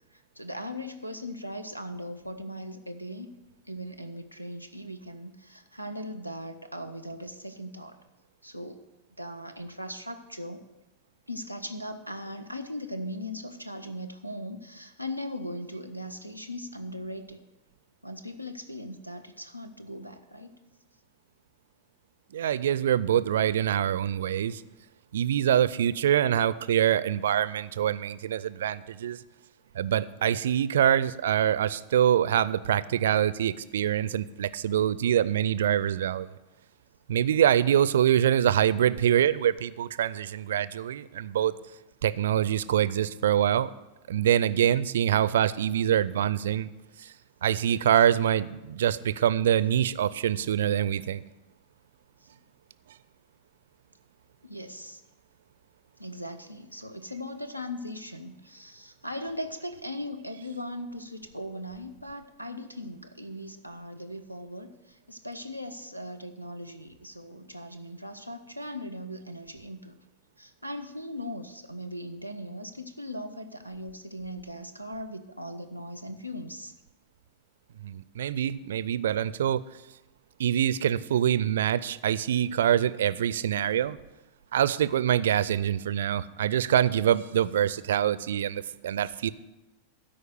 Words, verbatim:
So the average person drives under forty miles a day. Even a mid-range E V can handle that uh, without a second thought. So the infrastructure is catching up, and I think the convenience of charging at home and never going to a gas station is underrated. Once people experience that, it's hard to go back, right? Yeah, I guess we're both right in our own ways. E Vs are the future and have clear environmental and maintenance advantages. Uh, But ICE cars are, are still have the practicality, experience, and flexibility that many drivers value. Maybe the ideal solution is a hybrid period where people transition gradually and both technologies coexist for a while. And then again, seeing how fast E Vs are advancing, ICE cars might just become the niche option sooner than we think. Yes, exactly. So it's about the transition. I don't expect any everyone to switch overnight, but I do think E Vs are the way forward, especially as uh, technology, so charging infrastructure and renewable energy improve. And who knows, uh, maybe in ten years, kids will laugh at the idea of sitting in a gas car with all that noise and fumes. Maybe, maybe, but until E Vs can fully match ICE cars in every scenario, I'll stick with my gas engine for now. I just can't give up the versatility and the and that feel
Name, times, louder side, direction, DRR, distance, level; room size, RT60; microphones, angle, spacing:
voice 1, 0.1-3.3 3.7-8.0 8.4-8.8 9.2-10.6 11.3-17.4 18.0-20.5 52.2-52.3 54.4-55.0 56.0-70.0 70.4-76.7, left 1 dB, 90° left, 10 dB, 0.8 m, -39 dB
voice 2, 22.3-24.6 25.1-29.2 29.7-36.3 37.1-41.5 42.0-43.7 44.1-46.7 47.4-51.2 77.8-79.6 80.4-84.0 84.5-89.3, right 10 dB, 60° right, 17 dB, 0.4 m, -25 dB
12.5 x 5.0 x 7.9 m, 1.0 s
figure-of-eight pair, 90°, 0 cm